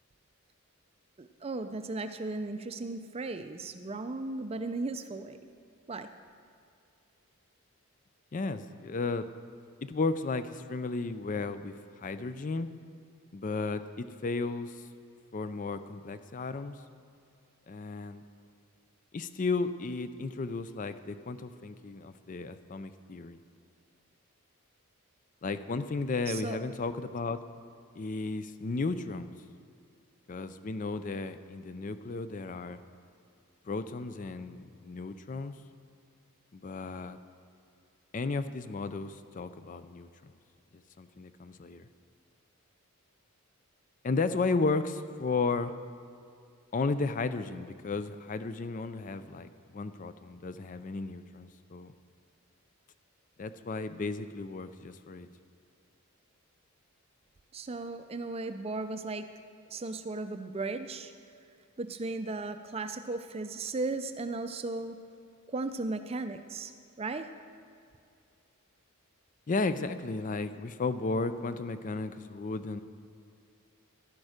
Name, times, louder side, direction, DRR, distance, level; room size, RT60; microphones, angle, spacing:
voice 1, 1.2-5.4 5.9-6.1 26.3-26.6 57.5-59.3 59.7-61.1 61.8-65.0 65.5-66.7 67.0-67.3, right 3 dB, 25° right, 9 dB, 0.4 m, -36 dB
voice 2, 8.3-9.3 9.8-12.7 13.3-14.9 15.3-16.8 17.7-18.2 19.1-23.4 25.4-27.4 28.0-29.3 30.3-32.8 33.7-35.5 36.5-37.2 38.1-40.3 41.0-41.9 44.0-45.7 46.7-51.9 53.4-55.3 69.5-72.8, left 3 dB, 35° left, 11 dB, 0.4 m, -34 dB
12.0 x 10.5 x 5.0 m, 2.5 s
head